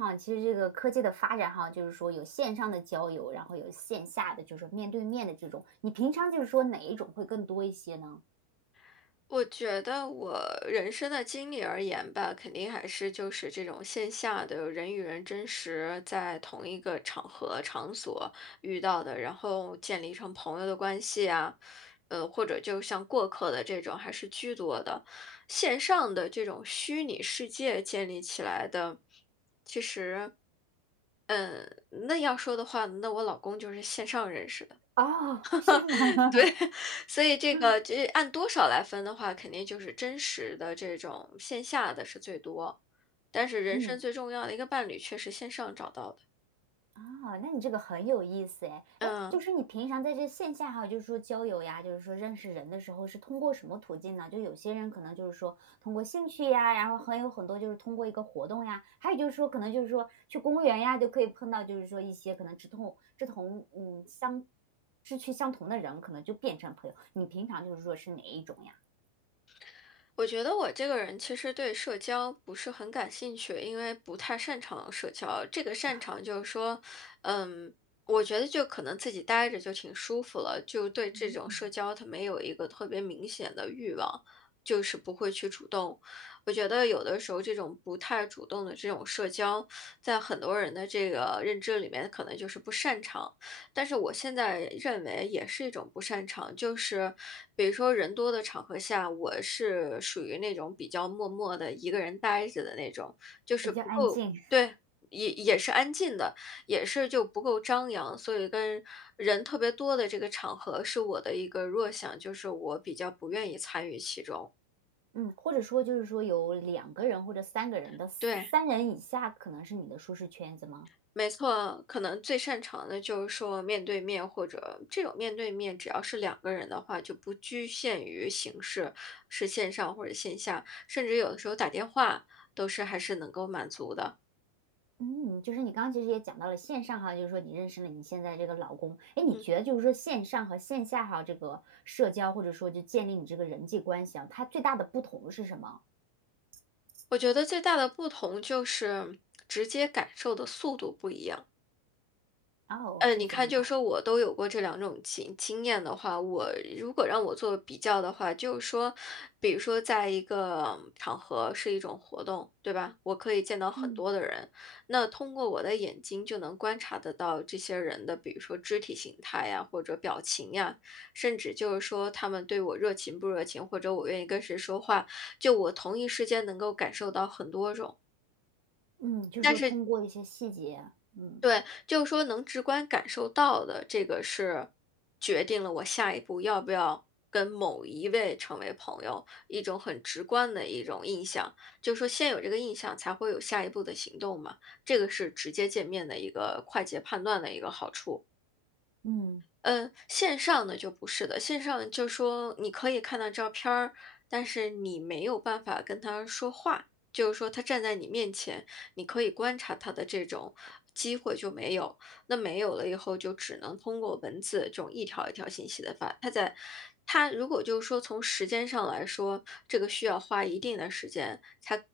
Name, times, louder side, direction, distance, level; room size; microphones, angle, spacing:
voice 1, 0.0-8.2 35.0-35.5 35.7-36.4 37.5-37.7 43.7-44.0 47.0-60.0 60.3-62.9 63.2-64.4 65.1-68.7 75.9-76.0 81.1-81.6 103.7-104.4 115.1-118.1 118.5-120.9 135.0-145.8 152.7-153.0 163.8-164.0 179.0-180.9 181.1-181.4 199.0-199.4, right 8 dB, 50° right, 0.4 m, -33 dB
voice 2, 9.3-29.0 29.7-30.3 31.3-31.7 31.9-34.6 35.5-42.7 43.3-46.1 49.0-49.4 69.6-77.7 78.1-84.4 84.7-104.2 104.5-104.7 105.1-114.5 118.2-118.5 121.2-134.1 139.3-139.4 147.1-149.2 149.5-151.4 153.0-177.9 179.4-179.7 181.4-184.7 185.2-187.0 187.3-198.2 199.6-206.8 207.1-221.8, left 5 dB, 20° left, 0.4 m, -33 dB
2.9 x 2.7 x 2.3 m
figure-of-eight pair, 90°, 0 cm